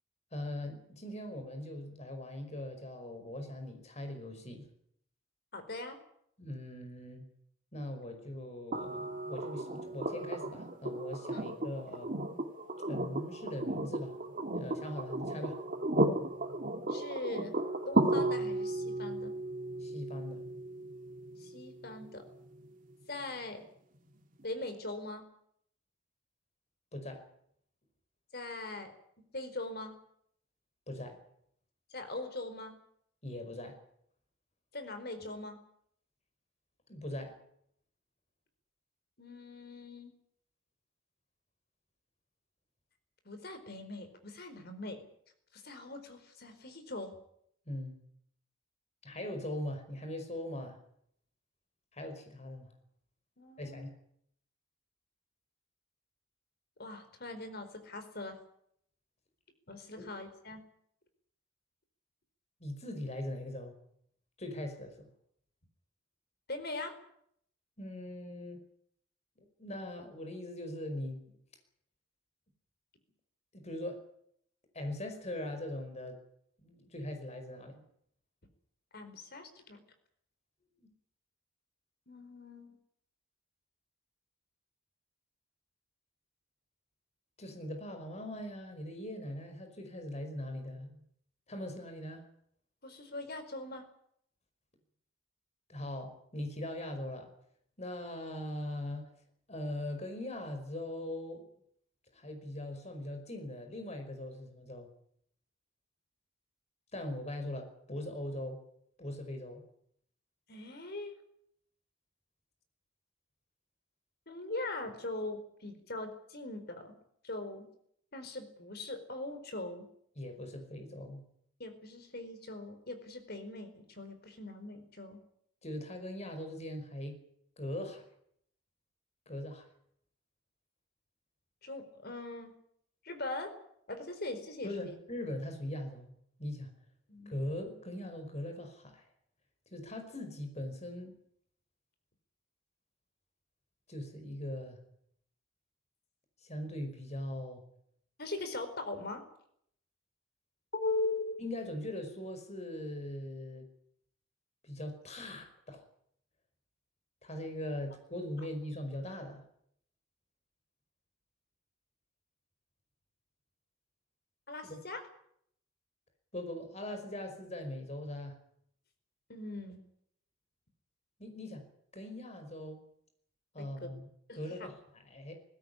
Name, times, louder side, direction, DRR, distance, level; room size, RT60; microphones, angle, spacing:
voice 1, 0.3-4.7 6.4-7.3 7.7-12.1 12.9-14.2 14.5-15.6 19.8-20.4 26.9-27.2 30.9-31.2 33.2-33.8 36.9-37.3 47.7-48.0 49.0-50.8 51.9-52.7 53.6-54.0 62.6-63.8 64.4-65.1 67.8-68.6 69.4-71.2 73.5-74.0 74.7-76.2 76.6-77.8 80.8-80.9 87.4-91.0 91.5-92.2 95.7-97.3 97.8-99.1 99.5-101.5 102.1-104.9 106.9-108.6 109.0-109.6 120.2-121.2 125.6-127.2 127.6-128.0 129.3-129.7 134.6-136.1 136.4-136.7 137.3-139.1 139.7-141.2 143.9-144.8 146.4-147.6 151.4-153.7 154.6-155.8 157.2-159.4 164.6-164.8 166.3-168.4 171.2-171.7 171.9-172.8 173.5-174.0 174.3-175.3, left 1 dB, 35° left, 6 dB, 5.2 m, -41 dB
voice 2, 5.5-6.0 11.3-11.4 11.9-12.0 16.9-17.5 17.9-19.3 21.4-22.2 23.1-23.7 24.4-25.2 28.3-28.9 29.3-29.9 31.9-32.7 34.7-35.6 39.2-40.1 43.2-45.0 45.5-47.1 53.4-53.9 56.8-58.4 59.7-60.6 66.5-66.9 78.9-79.8 82.1-82.8 92.8-93.9 110.5-111.1 114.3-116.9 117.2-117.7 118.1-119.8 121.6-125.2 131.6-132.5 133.0-133.5 133.9-135.0 137.1-137.3 148.2-149.2 150.7-151.4 164.5-165.0 169.3-169.8 173.8-173.9 174.3-174.7, left 2 dB, 55° left, 8 dB, 4.5 m, -41 dB
sound 1, 8.7-22.7 24.4-24.5, right 1 dB, 45° right, 2.3 m, -35 dB
20.0 x 16.5 x 9.9 m, 0.69 s
head